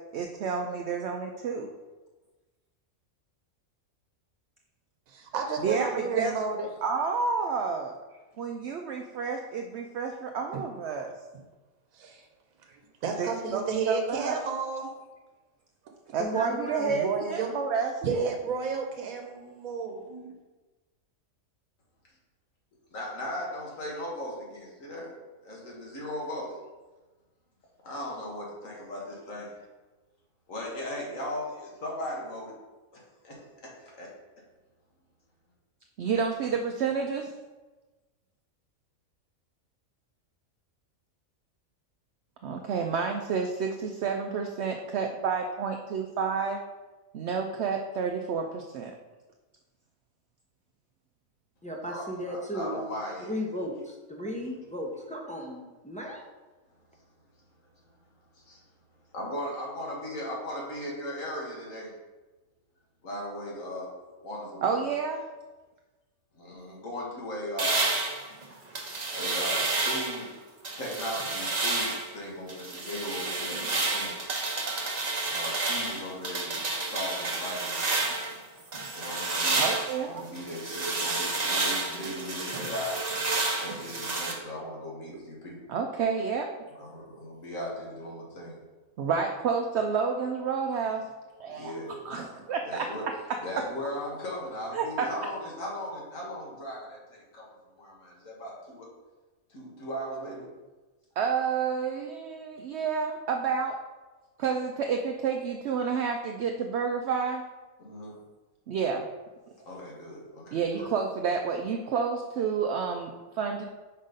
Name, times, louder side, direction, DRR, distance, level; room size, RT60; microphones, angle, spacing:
voice 1, 0.1-1.7 5.6-6.3 6.8-7.9 8.4-11.1 13.2-14.4 16.1-18.3 36.0-37.3 42.4-46.6 47.1-48.9 64.6-65.2 79.5-80.2 85.7-86.5 89.0-91.0 91.4-91.8 92.0-92.9 94.7-95.1 101.2-103.7 104.4-107.4 108.7-109.1 110.5-113.7, right 5 dB, 65° right, 3 dB, 0.7 m, -29 dB
voice 2, 5.1-6.7 10.5-10.6 11.9-12.3 12.7-14.9 16.9-17.5 18.0-20.3, right 5 dB, 85° right, 4 dB, 1.2 m, -32 dB
voice 3, 16.2-17.0 51.6-52.8 53.3-56.2, equal, 10° left, -1 dB, 0.6 m, -35 dB
voice 4, 22.9-25.1 25.4-26.5 27.8-29.5 30.5-32.5 32.9-33.4 33.6-34.1 51.8-53.3 58.4-58.6 59.1-61.9 63.0-63.9 64.2-64.9 66.3-67.9 69.1-70.3 70.7-74.1 75.3-77.9 78.9-79.6 80.0-83.0 83.6-85.6 86.8-88.5 91.5-93.1 93.4-98.9 99.5-100.5 107.8-108.2 109.7-110.9, left 1 dB, 70° left, -3 dB, 1.9 m, -38 dB
sound 1, 67.6-70.2 70.6-72.1 72.5-78.4 78.7-84.3, right 3 dB, 35° right, 0.9 m, -30 dB
5.5 x 4.0 x 5.0 m, 1.2 s
omnidirectional pair, 1.4 m